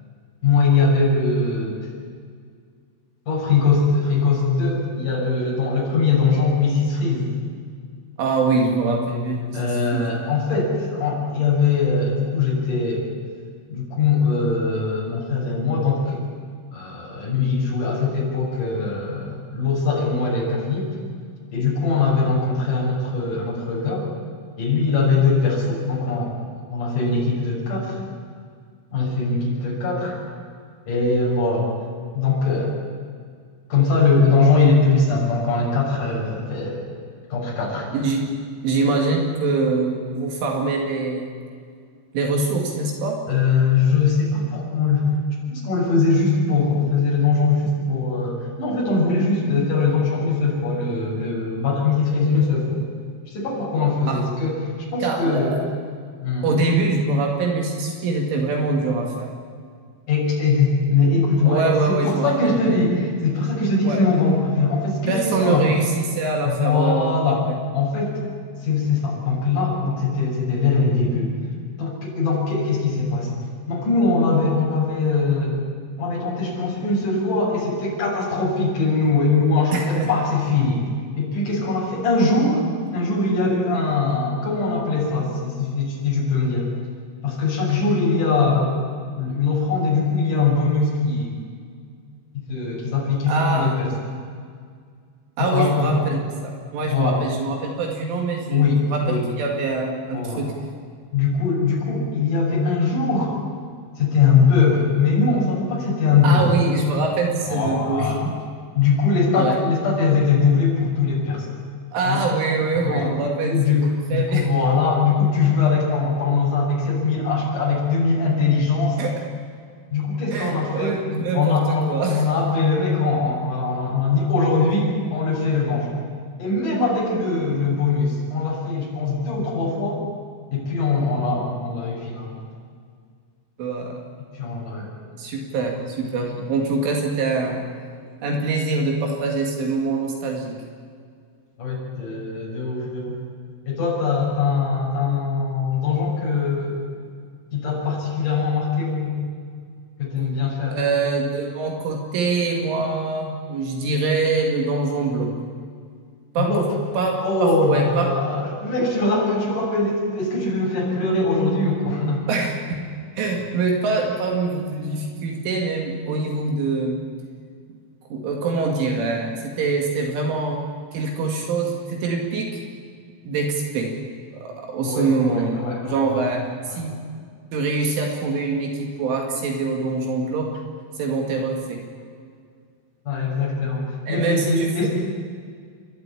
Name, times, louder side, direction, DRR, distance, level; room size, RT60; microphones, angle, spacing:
voice 1, 0.4-1.9 3.3-7.3 9.5-13.1 13.7-16.2 16.7-20.9 21.5-24.0 24.6-26.4 26.7-28.0 28.9-30.2 30.9-31.7 32.1-32.8 33.7-36.9 37.3-37.9 43.3-45.1 45.5-52.8 53.3-54.6 54.9-55.6 56.2-56.5 60.1-65.8 66.4-67.4 67.7-68.2 68.6-71.3 71.8-73.4 73.7-75.6 76.0-80.8 81.2-82.6 82.9-86.7 87.2-88.7 89.2-91.3 92.3-93.9 95.4-96.1 96.9-97.2 98.5-99.3 100.1-100.5 101.1-103.3 104.0-106.5 107.4-108.3 108.7-111.5 112.0-112.2 112.8-113.1 113.4-119.0 119.9-121.0 121.3-125.9 126.4-130.0 130.5-132.4 134.3-134.9 141.6-143.2 143.7-146.8 147.5-149.2 150.0-150.8 156.4-156.7 157.2-162.3 174.8-176.2 176.9-177.0 183.1-184.9, left 4 dB, 40° left, -6 dB, 7.9 m, -21 dB
voice 2, 8.2-10.1 37.9-38.3 38.6-41.3 42.1-43.2 54.1-54.3 55.0-55.6 56.4-59.3 61.4-62.8 63.8-64.0 65.1-67.6 79.7-80.1 93.3-93.8 95.4-100.5 106.2-108.3 109.3-109.6 111.9-114.4 119.0-119.1 120.3-122.2 133.6-134.0 135.2-137.6 138.2-140.6 150.7-155.3 156.3-156.7 157.0-157.2 157.4-158.1 162.3-162.8 163.2-167.0 168.1-170.6 170.9-172.6 173.2-173.9 174.3-175.6 175.8-176.4 176.7-176.9 177.5-180.5 181.0-181.8 184.1-184.9, right 3 dB, 75° right, 1 dB, 4.6 m, -24 dB
29.0 x 13.0 x 10.0 m, 2.1 s
omnidirectional pair, 5.8 m